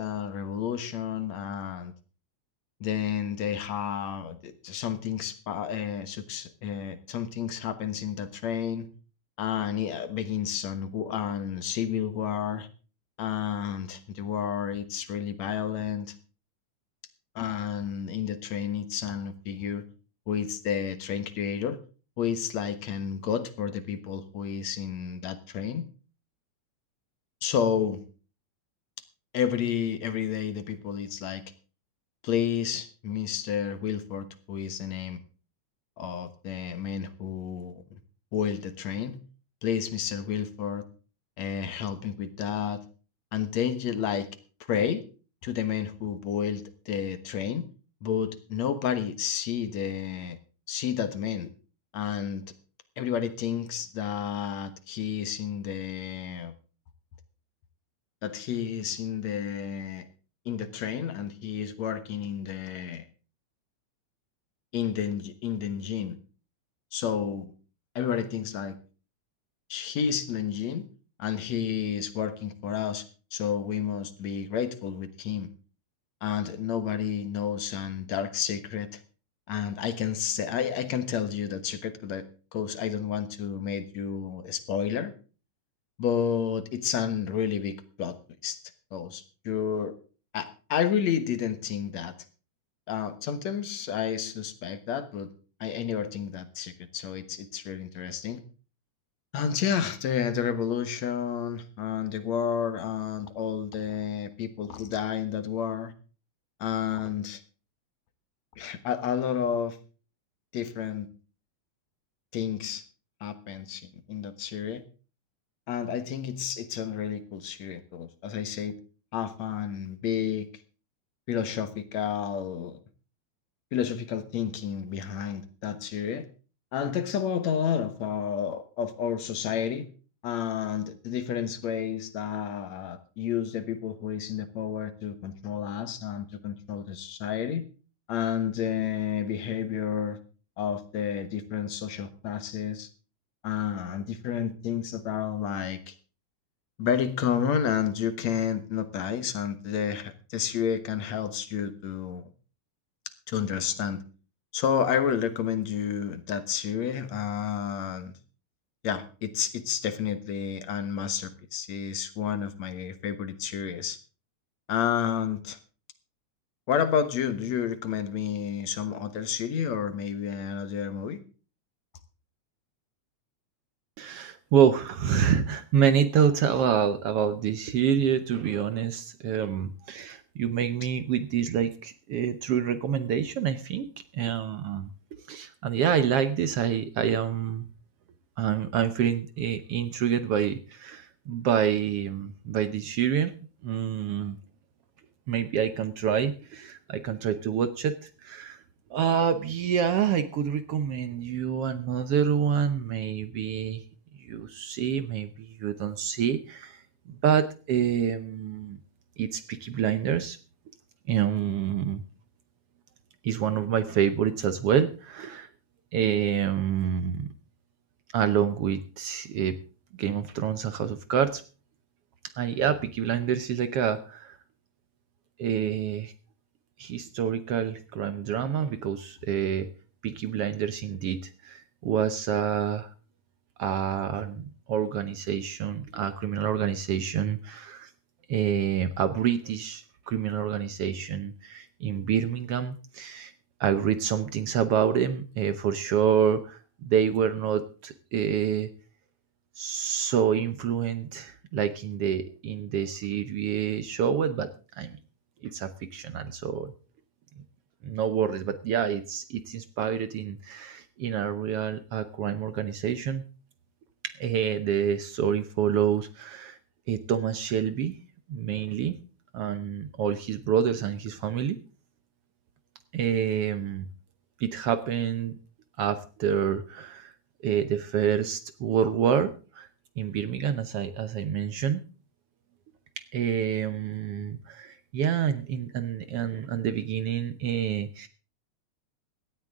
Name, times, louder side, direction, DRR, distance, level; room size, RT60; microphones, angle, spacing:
voice 1, 0.0-1.9 2.8-8.9 9.4-12.7 13.2-16.1 17.4-19.8 20.3-21.8 22.2-25.9 27.4-28.0 29.3-31.4 32.2-35.2 36.0-37.8 38.3-39.2 39.6-40.9 41.4-42.8 43.3-44.3 44.7-45.0 45.4-47.6 48.0-50.4 50.7-51.5 51.9-52.4 53.0-56.5 58.2-60.1 60.5-63.0 64.7-66.2 66.9-67.5 68.0-68.8 69.7-70.8 71.2-73.1 73.3-75.5 76.2-79.0 79.5-82.3 82.5-85.1 86.0-88.2 88.4-88.6 88.9-90.0 90.3-92.1 92.9-95.3 95.6-98.4 99.3-105.9 106.6-107.4 108.6-109.8 110.5-111.1 112.3-112.8 113.2-114.8 115.7-118.8 119.1-120.5 121.3-122.8 123.7-126.3 126.7-129.9 130.2-137.6 138.1-140.2 140.6-142.9 143.4-145.9 146.8-152.2 153.3-154.0 154.5-158.1 158.8-164.0 164.7-165.6 166.7-171.2, left 8 dB, 70° left, 11 dB, 2.5 m, -30 dB
voice 2, 174.0-183.9 184.1-187.7 188.4-193.3 193.6-194.4 195.3-198.6 198.9-203.8 204.2-206.8 207.1-208.8 209.2-210.4 211.1-212.0 213.2-215.5 215.9-217.3 218.1-219.6 219.9-221.4 222.4-224.4 225.4-226.1 226.8-229.7 230.0-232.9 233.6-237.9 238.3-243.3 243.6-248.7 249.6-255.0 255.4-256.7 257.4-257.5 257.8-263.2 264.0-266.6 266.9-268.0 268.3-269.0 269.3-271.6 272.9-273.9 274.4-275.3 275.8-277.1 277.4-279.7 280.0-281.8 283.1-288.1, right 8 dB, 65° right, 12 dB, 1.7 m, -27 dB
17.5 x 13.5 x 3.7 m, 0.35 s
omnidirectional pair, 3.3 m